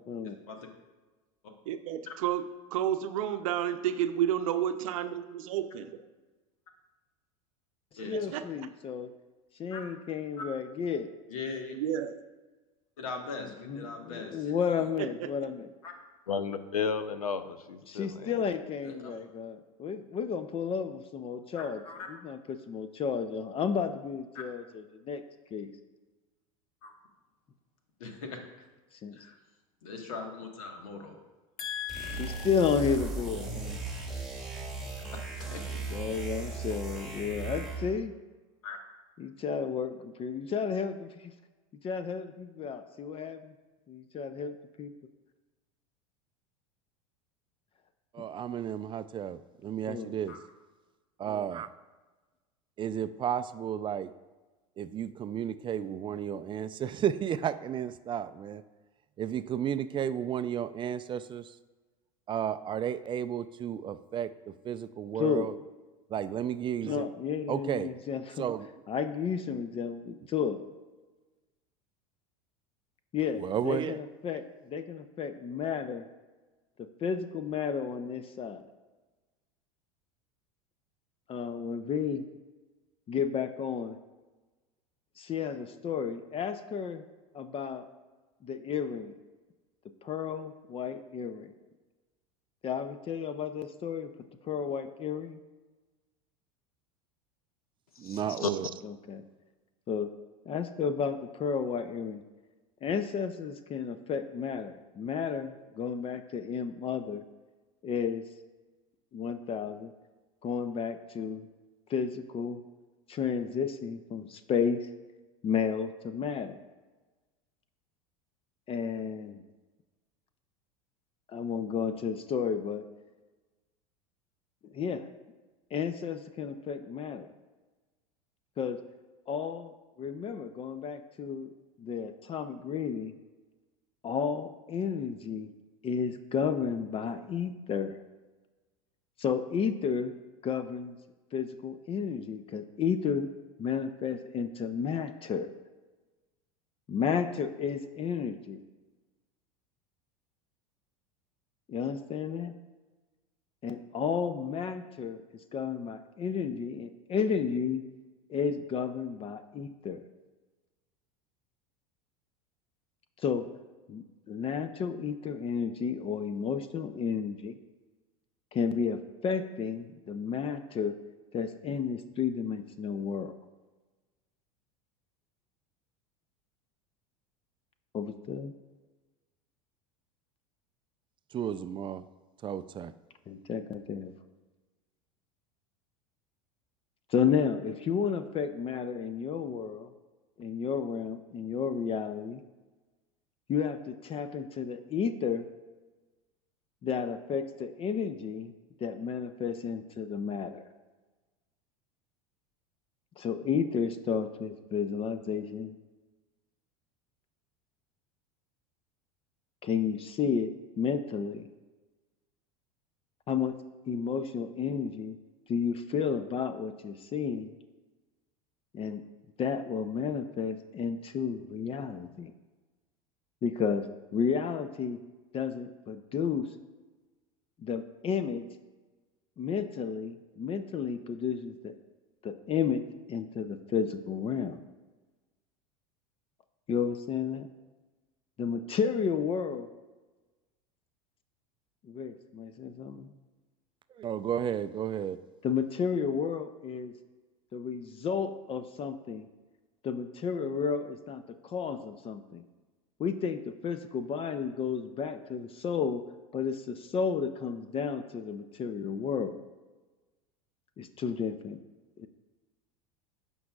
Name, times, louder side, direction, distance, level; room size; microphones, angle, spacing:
voice 1, 1.7-2.4 2.7-6.0 8.1-8.4 11.7-12.1 15.0-15.3, right 10 dB, 70° right, 0.7 m, -31 dB
voice 2, 8.1-9.1 9.6-11.1 13.6-15.7 17.9-21.8 22.1-25.2 25.5-25.7 29.0-29.2 32.2-33.8 35.9-38.1 39.2-41.2 41.8-43.5 43.9-44.9 49.9-50.1 65.1-65.5 66.8-68.4 68.9-70.6 73.1-76.1 76.8-78.6 81.3-82.3 83.1-84.0 85.2-87.0 87.3-87.9 88.4-89.1 90.0-91.5 92.6-94.1 94.4-95.4 98.8-99.2 99.9-100.1 100.5-102.2 102.8-107.2 107.8-108.2 109.1-109.9 110.4-111.5 111.9-112.6 113.1-114.9 115.4-116.6 118.7-119.4 121.3-122.8 124.6-125.0 125.7-127.3 128.6-128.8 129.3-131.5 131.8-133.1 134.0-135.5 135.8-138.0 139.2-140.1 140.4-141.0 141.3-143.3 143.6-145.5 146.9-148.6 151.7-152.5 153.6-155.2 155.5-157.8 158.3-160.0 163.2-163.5 163.9-167.6 168.5-171.0 171.3-173.3 177.9-178.5 183.3-184.1 187.1-189.9 190.4-192.4 193.5-195.5 196.8-198.5 198.8-200.6 203.2-205.7 209.6-211.5 213.3-213.5 213.9-215.2 215.5-217.5 218.7-219.0 219.4-222.3 223.4-223.9 224.1-225.0 225.3-226.5 227.6-228.5 229.4-231.7 232.2-232.8 233.1-234.6 236.7-237.5 238.4-239.7 241.8-243.1 245.4-246.9 247.5-249.3 249.8-252.5 253.0-256.0 256.3-259.3 260.8-261.6 262.0-262.1, left 6 dB, 30° left, 0.5 m, -32 dB
voice 3, 11.3-11.8 13.0-14.5 15.8-15.9 18.8-19.2 21.5-22.1 24.3-24.4 26.8-26.9 28.0-28.4 29.1-29.4 29.8-31.2 31.6-32.5 35.5-35.6 38.6-38.8 50.3-50.4, left 5 dB, 70° left, 1.5 m, -40 dB
voice 4, 16.3-18.3 98.0-98.5, left 6 dB, 90° left, 0.6 m, -33 dB
sound 1, 31.9-38.0, right 3 dB, ahead, 1.8 m, -37 dB
voice 5, 48.1-50.3 51.2-51.7 52.8-54.1 54.8-58.6 59.2-61.4 62.3-64.3 64.6-65.5 66.1-67.1 67.5-67.9 68.4-68.7 73.4-74.0 98.0-98.7 181.3-182.0 182.4-182.9 244.0-245.2, right 9 dB, 25° right, 0.4 m, -33 dB
15.0 x 5.4 x 2.4 m
hypercardioid pair, 85°, 18 cm